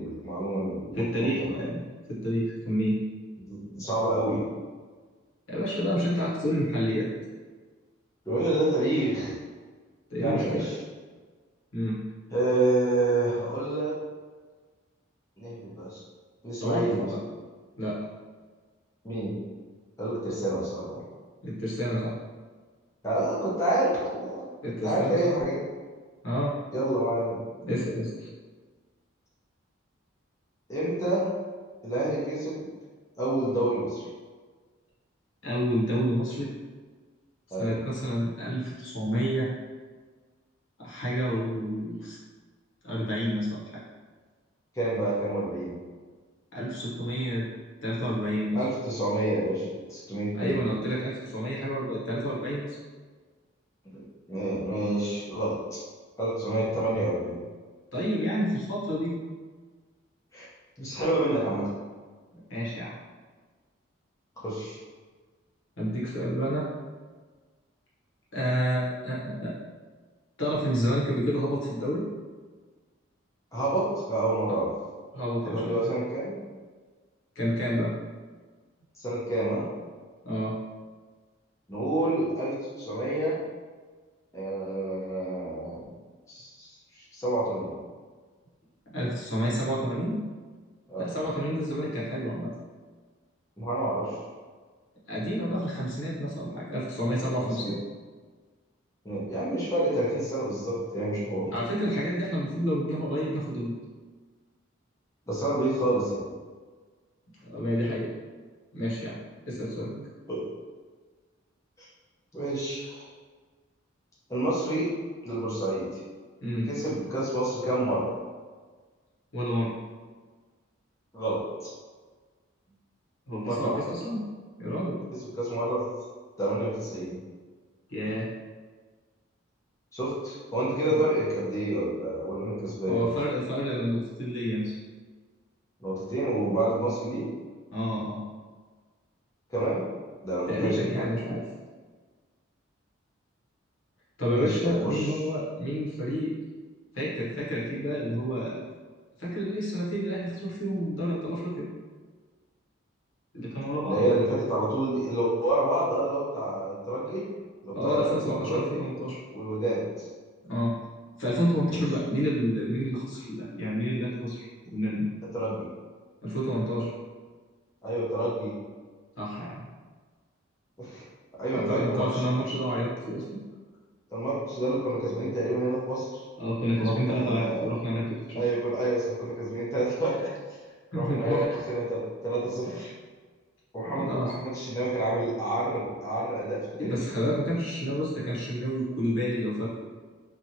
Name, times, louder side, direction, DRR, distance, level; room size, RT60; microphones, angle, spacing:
voice 1, 0.0-1.3 3.5-4.4 8.3-9.3 10.2-10.8 12.3-13.9 15.4-16.0 16.4-17.1 19.0-19.4 20.0-21.0 23.0-24.5 24.8-25.6 26.7-27.4 30.7-31.3 31.8-32.7 33.2-34.1 37.5-37.8 44.7-45.8 48.5-50.6 53.9-55.8 56.2-57.4 60.3-60.5 60.8-61.6 64.4-64.8 73.5-74.7 75.4-76.4 79.0-79.7 81.7-83.4 84.3-85.9 86.3-86.7 86.9-87.7 90.9-91.3 93.6-94.2 97.4-97.7 99.0-101.5 105.3-106.3 110.3-110.4 112.3-113.1 114.3-114.9 115.2-115.9 116.7-118.2 121.1-121.7 123.4-123.8 125.3-125.8 126.4-127.2 129.9-133.2 135.8-137.3 139.5-139.9 140.2-141.0 144.3-145.2 153.8-157.3 157.6-158.8 159.3-160.1 161.7-161.8 165.3-165.7 167.8-168.5 170.8-171.0 171.4-172.2 174.1-176.3 176.8-177.9 178.3-180.3 181.0-182.9 183.7-187.0, right 1 dB, 15° left, -8 dB, 0.7 m, -28 dB
voice 2, 0.9-1.8 2.1-3.0 5.5-7.1 10.1-10.7 11.7-12.1 16.6-17.2 17.8-18.0 21.4-22.1 24.6-25.3 26.2-26.5 27.6-28.3 35.4-36.5 37.5-39.5 40.8-42.2 42.8-43.7 46.5-47.5 47.8-48.6 50.3-52.8 57.9-59.2 62.3-62.9 65.8-66.7 68.3-69.5 70.4-72.0 75.1-75.8 77.3-77.9 80.2-80.6 88.9-90.2 91.0-92.5 95.1-97.8 101.4-103.7 107.4-108.1 108.7-109.2 109.5-110.1 116.4-116.7 119.3-119.7 123.3-124.2 124.6-125.0 127.9-128.3 130.9-131.0 132.8-134.8 137.7-138.2 140.5-141.4 144.2-146.3 146.9-148.6 149.2-151.7 153.3-154.0 157.7-159.2 160.4-160.8 161.2-165.1 166.2-166.9 169.2-169.6 171.5-173.2 176.4-178.4 180.9-181.5 182.6-182.7 183.9-184.3 186.8-189.9, equal, 70° left, -6 dB, 1.0 m, -29 dB
2.8 x 2.5 x 2.8 m, 1.4 s
head